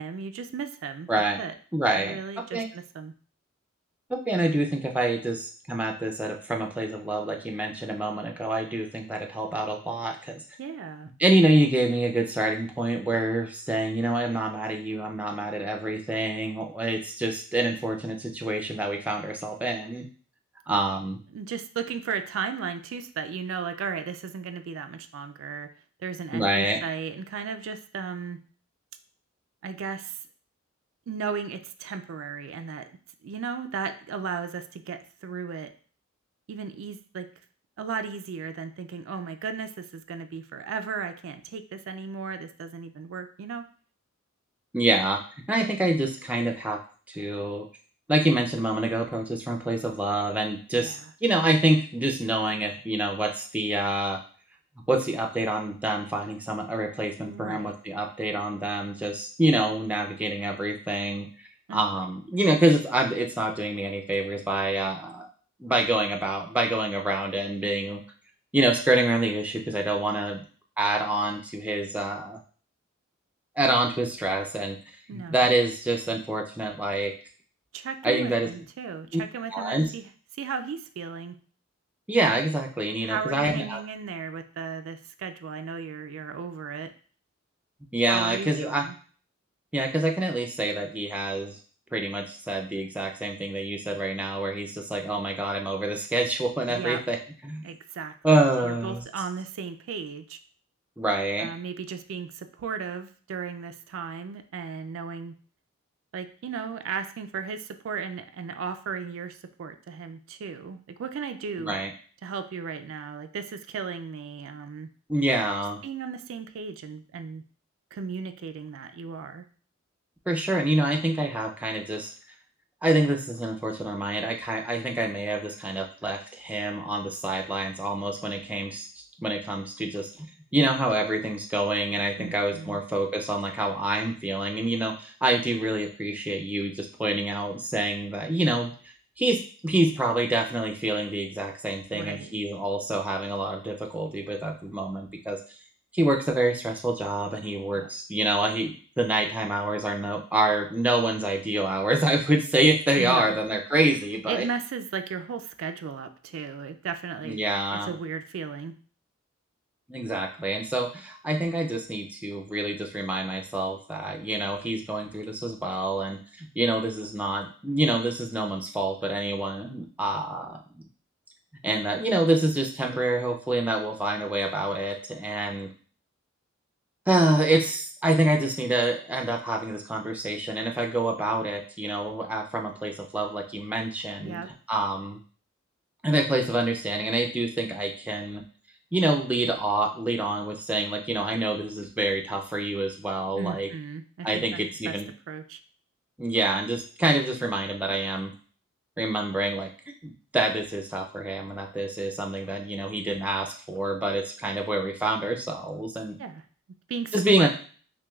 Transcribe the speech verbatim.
him, you just miss him, that's Right. it. You Right. really just Okay. miss him. Okay, and I do think if I just come at this at a from a place of love, like you mentioned a moment ago, I do think that'd help out a lot 'cause Yeah. and, you know, you gave me a good starting point where saying, "You know what, I'm not mad at you, I'm not mad at everything, o it's just an unfortunate situation that we found ourself in." Um Just looking for a timeline too so that you know, like, "Alright, this isn't gonna be that much longer. There's an end in Right. sight," and kind of just, um I guess, knowing it's temporary and that, you know, that allows us to get through it even eas like, a lot easier than thinking, "Oh my goodness, this is gonna be forever, I can't take this anymore, this doesn't even work," you know? Yeah, and I think I just kind of have to, like you mentioned a moment ago, approach this from a place of love and just, Yeah. you know, I think just knowing if, you know, what's the, uh what's the update on them finding some a replacement for him, what's Right. the update on them just, you know, navigating everything, Mhm. um, you know, 'cause it's I'm it's not doing me any favors by, uh by going about by going around it and being you know, skirting around the issue 'cause I don't wanna add on to his, uh add on to his stress, and that No. is just unfortunate, like, Check I in think with that is him too, check in with him and see see how he's feeling. Yeah, exactly, and, you know, How 'cause are I you have hanging in there with the the schedule? I know you're you're over it. How are Yeah, you 'cause I feeling? yeah, 'cause I can at least say that he has pretty much said the exact same thing that you said right now, where he's just like, "Oh my god, I'm over the schedule and Yep, everything." exactly, so you're Uh, both on the s same page. Uh, Right. maybe just being supportive during this time and knowing like, you know, asking for his support and and offering your support to him too. Like, "What can I do Right. to help you right now? Like, this is killing me," um, just Yeah. being on the same page and and communicating that you are. For sure, and, you know, I think I have kinda just I think this is unfortunate on my end, I ki I think I may have just kind of left him on the sidelines almost when it came s when it comes to just, you know, how everything's going, and I think I was more Mhm. focused on, like, how I'm feeling, and, you know, I do really appreciate you just pointing out, saying that, you know, he's he's probably definitely feeling the exact same thing, and Right. he's also having a lot of difficulty with at the moment because he works a very stressful job, and he Yep. works, you know, he the nighttime hours are no are no one's ideal hours, I would say if they are, then No. they're crazy, It but messes, like, your whole schedule up too, it definitely it's a Yeah. weird feeling. Exactly, and so, I think I just need to really just remind myself that, you know, he's going through this as well, and, you know, this is not you know, this is no one's fault but anyone, um, and that, you know, this is just temporary, hopefully, and that we'll find a way about it, and it's I think I just need to end up having this conversation, and if I go about it, you know, uh, from a place of love, like you mentioned, Yep. um, and a place of understanding, and I do think I can, you know, lead o lead on with saying, like, you know, "I know this is very tough for you as well," like, Mhm, I I think think that's the it's best even approach. Yeah, and just kind of just remind him that I am remembering, like, that this is tough for him and that this is something that, you know, he didn't ask for, but it's kind of where we found ourselves, and Yeah, being just being a support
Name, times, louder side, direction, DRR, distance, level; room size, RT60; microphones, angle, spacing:
voice 1, 0.0-1.1 1.4-1.5 2.0-3.1 10.6-11.1 21.3-25.7 26.0-28.4 29.6-30.2 31.1-35.7 36.5-37.3 37.8-43.7 50.8-51.1 57.2-57.7 61.7-61.8 75.1-75.4 77.7-80.1 80.3-81.4 83.0-86.9 88.1-88.9 96.7-97.0 97.6-100.4 101.4-105.4 106.1-111.8 112.2-114.9 115.8-117.4 117.9-119.4 132.2-132.8 141.9-142.3 147.7-147.9 153.0-153.4 154.3-157.4 157.7-158.7 184.2-184.5 193.3-195.0 195.3-195.6 206.2-206.4 206.9-207.5, right 6 dB, 75° right, 8 dB, 0.3 m, -35 dB
voice 2, 1.1-1.4 1.7-2.2 2.5-2.7 4.1-10.4 11.2-20.1 20.7-21.2 26.3-26.8 44.7-45.2 45.5-46.8 47.1-47.7 48.1-54.2 54.9-61.3 61.7-65.3 65.6-68.0 68.5-70.4 70.8-72.4 73.6-74.8 75.1-77.1 78.0-78.5 79.1-79.2 79.5-79.9 82.1-83.8 87.9-88.8 89.7-91.6 91.9-97.2 97.4-97.6 98.2-99.0 101.0-101.5 111.6-111.9 115.1-115.8 120.3-122.1 122.8-128.9 129.2-130.1 130.5-138.7 139.2-145.4 145.9-154.5 157.2-157.9 159.9-170.8 171.6-175.7 177.1-184.4 184.7-185.2 186.0-188.4 188.9-193.7 194.2-195.1 196.2-198.3 199.0-199.7 200.0-206.2 207.1-207.5, right 1 dB, 5° right, 1 dB, 0.4 m, -26 dB
5.9 x 2.2 x 2.3 m, 0.41 s
head